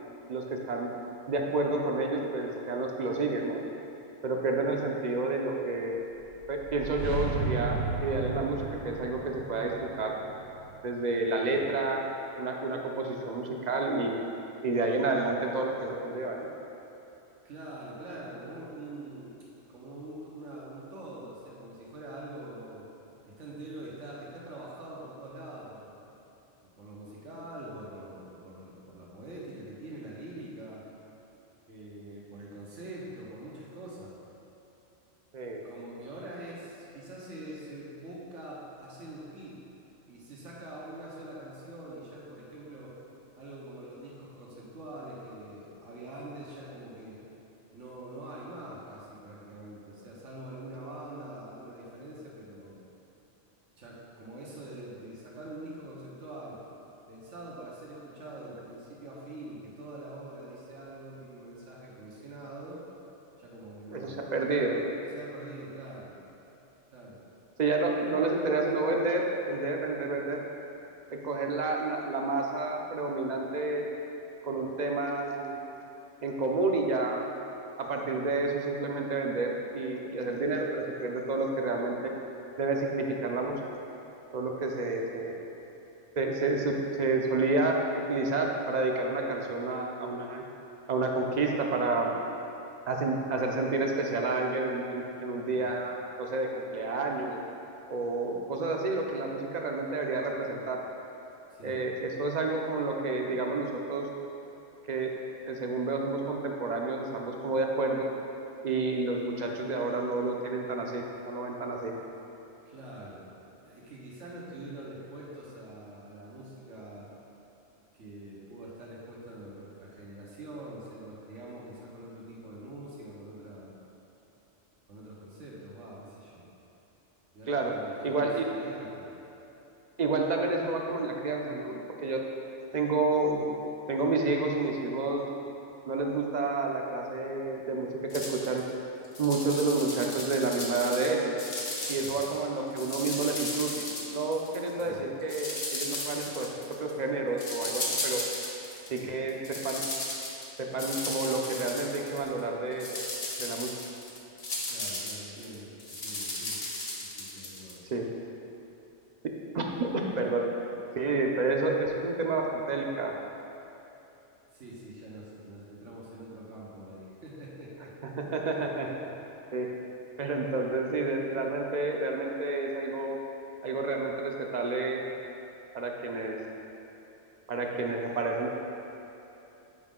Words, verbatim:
los que están de acuerdo con ellos, pues sean los que lo siguen, ¿no? Pero pierden el sentido de lo que, pues, pienso yo, sería ideal en la música, que es algo que se pueda disfrutar desde la letra, una, una composición musical y, y de ahí en adelante todo lo que se conlleva, ¿no? Claro, claro, como un, como un, una, un todo, o sea, como si fuera algo que está entero y está, está trabajado por todos lados, por lo musical, por, por, por la poética que tiene, la lírica, eh, por el concepto, por muchas cosas. Eh, Como que ahora es, quizás se, se busca hacer un hit y se saca una sola canción y ya, por ejemplo, algo como los discos conceptuales que había antes, ya como que no, no hay más casi prácticamente, o sea, salvo alguna banda, alguna diferencia, pero ya como eso de, de sacar un disco conceptual pensado para ser escuchado de principio a fin y que toda la obra dice algo, tiene un mensaje cohesionado, ya como que eso se ha no, perdido. se ha perdido, claro, claro. Si ya no, no les interesa no vender, vender, vender, vender, de coger la, la, la masa predominante con un tema en común y ya a partir de eso simplemente vender y, y hacer dinero, pero se pierde todo lo que realmente debe significar la música, todo lo que se, se, se, se, se solía utilizar para dedicar una canción a, a, una, a una conquista, para hacer, hacer sentir especial a alguien en, en un día, no sé, de cumpleaños o cosas así, lo que la música realmente debería representar. Sí. Eh, esto es algo como lo que, digamos, nosotros que según veo somos contemporáneos, estamos como de acuerdo y los muchachos de ahora no lo tienen tan así, no lo ven tan así. Claro, es que quizás no estuvieron expuestos a, a la música que pudo estar expuesta a nuestra generación, o sea, nos criamos quizás con otro tipo de música, con, otra, con otros conceptos, va, qué sé yo. Y ahora Claro, la igual, gente se i- pierde. igual también eso va como en la crianza, ¿no? Porque yo tengo, tengo mis hijos y mis hijos no les gusta la clase de música que escuchan muchos de los muchachos de la misma edad de ellos. Y eso va como en lo que uno mismo les instruye. No queriendo decir que ellos no puedan escoger sus propios géneros o algo así, pero sí que sepan, sepan como lo que realmente hay que valorar de, de la música. Claro, claro, entiendo, entiendo, sí, sí, sí, estoy de acuerdo. Sí. Sí. Perdón. Sí, pero eso, eso es un tema bastante delicado. Sí, sí, ya nos, nos entramos en otro campo ahí. Sí. Pero entonces sí, de- realmente, realmente es algo, algo realmente respetable para quienes, para quienes parecen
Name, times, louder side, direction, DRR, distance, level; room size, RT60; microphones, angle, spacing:
voice 1, 0.3-0.9 1.3-3.6 4.2-6.0 6.5-10.1 10.8-12.0 12.4-14.2 14.6-16.5 35.3-35.6 63.9-64.9 67.6-70.4 71.1-73.8 74.4-75.6 76.2-77.3 77.8-82.0 82.6-83.6 84.3-85.3 86.2-86.7 87.0-90.4 90.9-92.1 92.9-97.4 97.9-100.8 101.6-104.1 104.9-105.1 105.5-108.0 108.6-111.9 127.5-127.7 128.0-128.4 130.0-132.2 132.7-133.4 133.9-135.3 135.9-138.6 139.2-141.3 141.9-146.5 146.8-148.2 148.9-149.4 149.6-149.9 150.6-153.1 153.4-153.7 157.9-158.1 159.5-160.4 161.0-163.1 168.2-168.9 169.5-169.7 170.2-173.2 173.6-175.0 175.7-176.4 177.5-178.5, right 3 dB, 45° right, 1 dB, 0.7 m, -30 dB
sound 1, 6.3-11.4, right 3 dB, 65° right, 1.2 m, -35 dB
voice 2, 17.4-19.4 19.7-22.8 23.2-25.9 26.8-30.8 31.7-34.1 35.6-39.6 40.1-42.9 43.4-47.2 47.7-52.7 53.8-56.6 57.1-63.0 63.4-64.3 65.1-66.1 66.9-67.2 95.5-95.8 101.5-101.8 109.5-109.7 112.6-113.2 113.6-117.1 117.9-123.7 124.9-126.4 127.3-129.1 141.9-142.2 144.8-145.0 148.9-149.1 154.7-156.6 157.0-157.9 164.5-167.9 168.6-169.1, right 1 dB, 90° right, -5 dB, 1.4 m, -44 dB
sound 2, 138.1-138.6 139.0-141.1 141.4-142.4 142.7-144.8 145.3-146.9 147.4-149.0 149.3-152.4 152.7-157.7, left 2 dB, 60° left, 1.3 m, -35 dB
8.2 x 5.0 x 3.7 m, 3.0 s
omnidirectional pair, 1.2 m